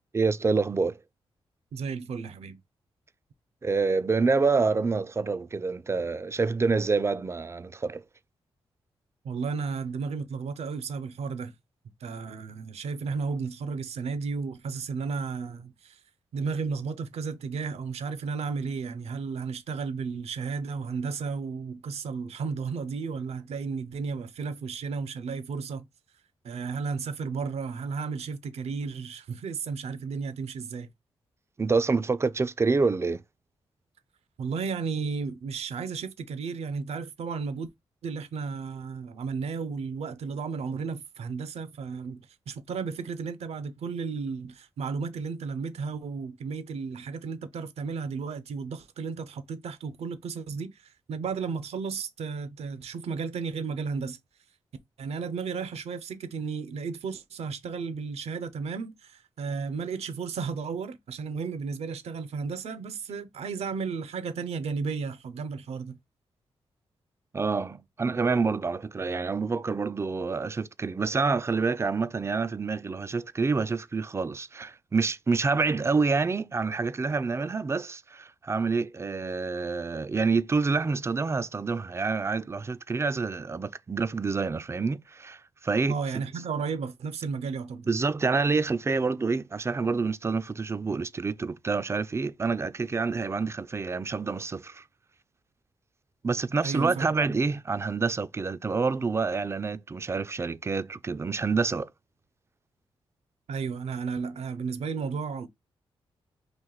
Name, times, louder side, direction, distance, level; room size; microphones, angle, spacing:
voice 1, 0.1-1.0 3.6-8.0 31.6-33.2 67.3-86.3 87.9-94.8 96.2-101.9, right 4 dB, 25° right, 0.3 m, -27 dB
voice 2, 1.7-2.6 9.2-11.5 12.0-16.0 16.3-25.9 26.4-30.9 34.4-37.7 38.0-50.8 51.1-54.2 55.0-66.0 85.9-87.9 96.6-97.0 103.5-105.5, right 5 dB, 75° right, 0.6 m, -33 dB
3.1 x 2.6 x 3.9 m
cardioid pair, 60°, 11 cm